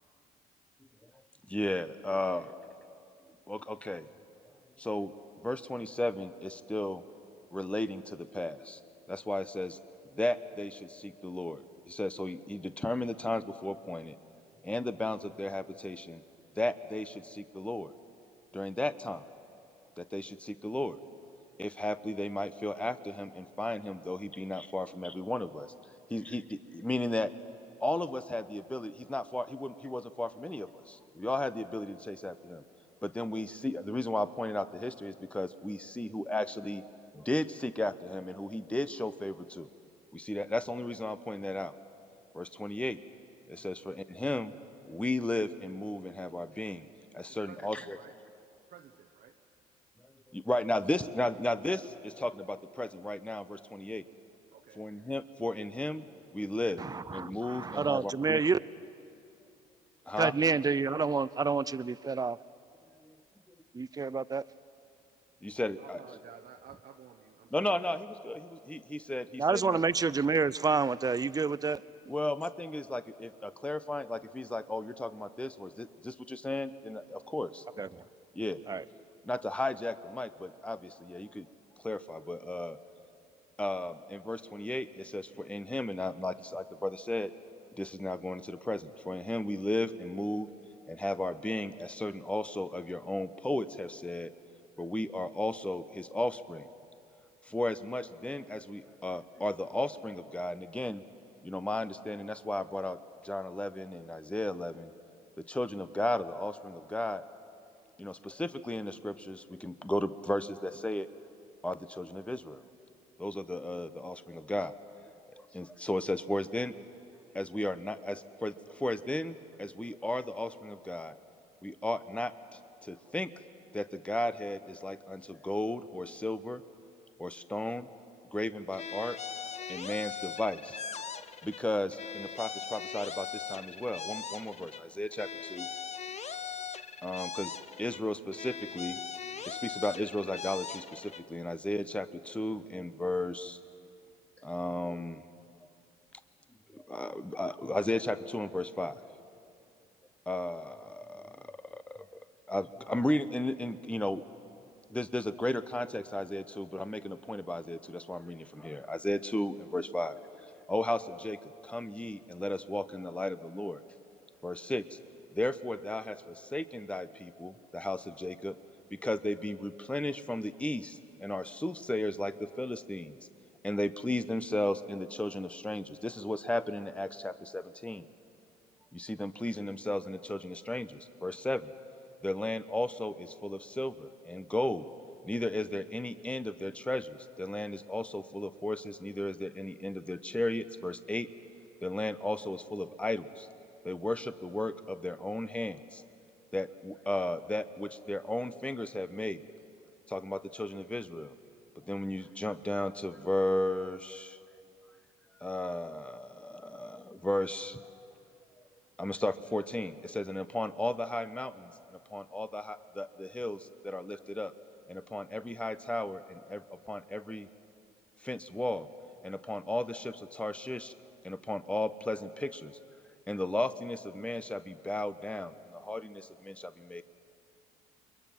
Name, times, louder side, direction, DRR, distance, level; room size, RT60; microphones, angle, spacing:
voice 1, 1.5-2.5 3.5-4.1 4.8-5.1 5.4-7.0 7.5-8.8 9.1-9.8 10.1-14.1 14.6-16.2 16.6-17.9 18.5-19.3 20.0-21.0 21.6-25.7 26.1-27.3 27.8-32.6 33.0-36.8 37.1-39.7 40.1-41.7 42.3-43.0 43.5-44.5 44.9-46.9 47.1-48.0 50.0-54.0 54.8-56.0 56.3-56.8 57.1-58.4 60.1-60.4 63.0-63.1 65.4-66.0 67.5-69.8 72.1-77.6 78.3-78.6 79.2-81.5 81.8-82.8 83.6-87.3 87.8-90.5 90.9-94.3 94.8-96.7 97.4-101.0 101.4-103.0 103.2-104.9 105.5-107.2 108.0-111.1 111.6-112.6 113.2-114.7 115.3-116.7 117.3-121.1 121.6-123.3 123.7-126.6 127.2-127.9 128.3-129.2 129.7-130.8 131.1-135.7 137.0-139.0 139.5-143.6 144.4-145.2 146.7-149.0 150.3-152.2 152.5-154.2 154.9-161.4 161.6-163.8 164.4-165.0 165.3-168.5 168.9-173.2 173.6-178.0 178.9-181.7 182.2-184.9 185.2-191.3 191.8-193.5 193.8-196.0 196.5-199.4 200.1-201.3 201.7-204.4 205.4-208.0 209.0-211.7 212.1-214.5 214.9-217.5 218.2-218.9 219.2-220.9 221.2-222.8 223.3-227.0, left 1 dB, 5° left, 13 dB, 1.0 m, -35 dB
voice 2, 47.3-48.1 48.7-49.3 54.5-54.8 65.8-67.8, right 8 dB, 50° right, 1 dB, 1.2 m, -53 dB
voice 3, 56.8-58.6 60.2-62.4 63.7-64.5 69.4-71.8 77.8-78.0 78.7-78.8, right 4 dB, 20° right, 19 dB, 0.6 m, -29 dB
sound 1, 128.7-131.6 131.9-134.8 135.1-138.0 138.3-141.2, left 7 dB, 35° left, 0.9 m, -40 dB
29.0 x 22.5 x 6.0 m, 2.6 s
hypercardioid pair, 55°, 19 cm